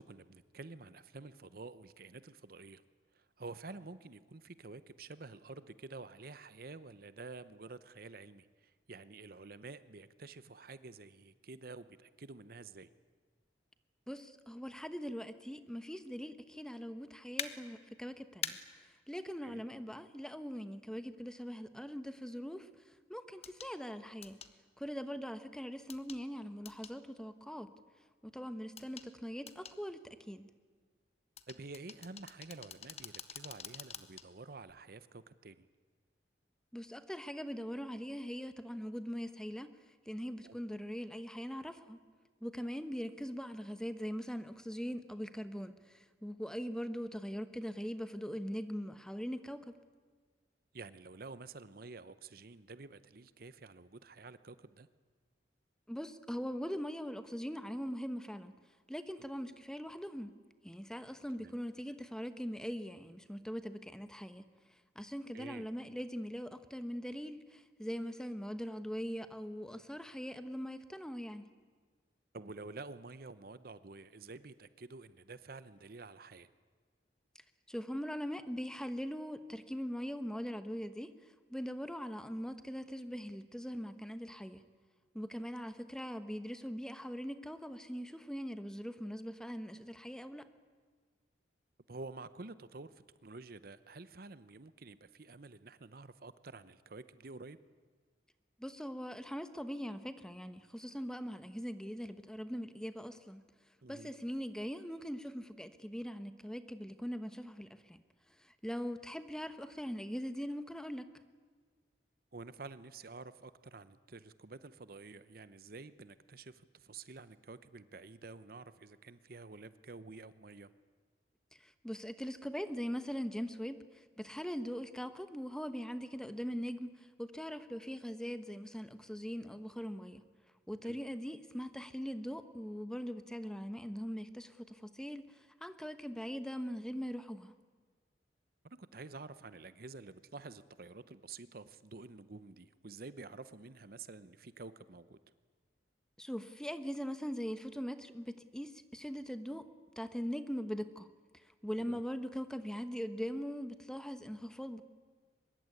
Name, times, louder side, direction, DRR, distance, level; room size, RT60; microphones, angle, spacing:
voice 1, 0.0-2.8 3.1-12.9 19.4-19.6 31.5-35.6 40.4-40.6 50.7-54.9 61.4-61.6 65.3-65.7 72.3-76.5 91.9-97.6 103.8-104.1 112.3-120.7 130.8-131.0 138.6-145.2 151.8-152.0, right 3 dB, 55° right, 14 dB, 0.8 m, -50 dB
voice 2, 14.1-18.6 19.1-22.7 23.1-24.4 24.8-27.7 28.2-30.5 36.7-39.7 40.1-42.0 42.4-49.7 55.9-58.5 58.9-60.3 60.6-64.5 64.9-71.5 77.7-81.1 81.5-84.6 85.1-90.5 98.6-103.4 103.9-108.0 108.4-111.0 121.6-130.2 130.7-135.2 135.6-137.5 146.2-149.7 150.0-151.1 151.6-154.8, equal, 5° left, 10 dB, 1.1 m, -41 dB
sound 1, 17.4-17.5 18.4-18.5 20.5-20.6 23.4-23.7 24.2-24.5 25.9-26.2 26.7-27.0 28.8-29.1 29.5-29.8 31.4-34.3 34.7-34.8, left 8 dB, 35° left, 1.3 m, -44 dB
24.0 x 21.5 x 9.7 m, 1.5 s
head